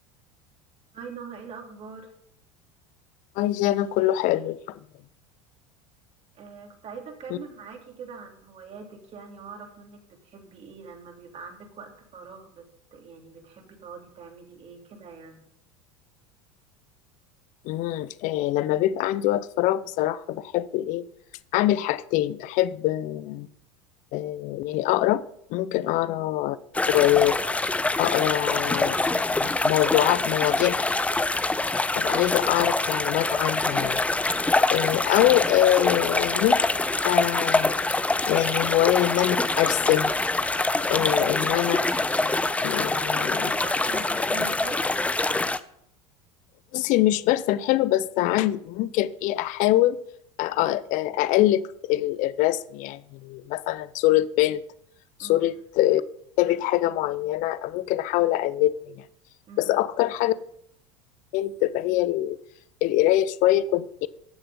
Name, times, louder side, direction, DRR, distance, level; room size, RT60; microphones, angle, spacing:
voice 1, 0.9-2.1 6.3-12.6 12.9-15.4 25.9-26.0 40.9-41.4 43.4-44.8 55.2-55.5 59.5-59.7, right 5 dB, 40° right, 2 dB, 2.9 m, -43 dB
voice 2, 3.4-4.6 17.7-21.0 21.5-23.5 24.1-25.2 25.5-26.6 26.9-27.4 28.0-29.0 29.4-30.7 32.0-34.0 34.7-36.6 37.0-37.7 38.3-40.1 40.9-41.8 42.6-43.5 46.7-50.0 50.4-54.6 55.2-56.0 56.4-58.9 59.6-60.3 61.3-62.4 62.8-64.1, left 15 dB, 50° left, 17 dB, 0.6 m, -24 dB
sound 1, 26.7-45.6, left 2 dB, 10° left, 0.6 m, -25 dB
13.5 x 6.7 x 5.4 m, 0.73 s
hypercardioid pair, 85°, 16 cm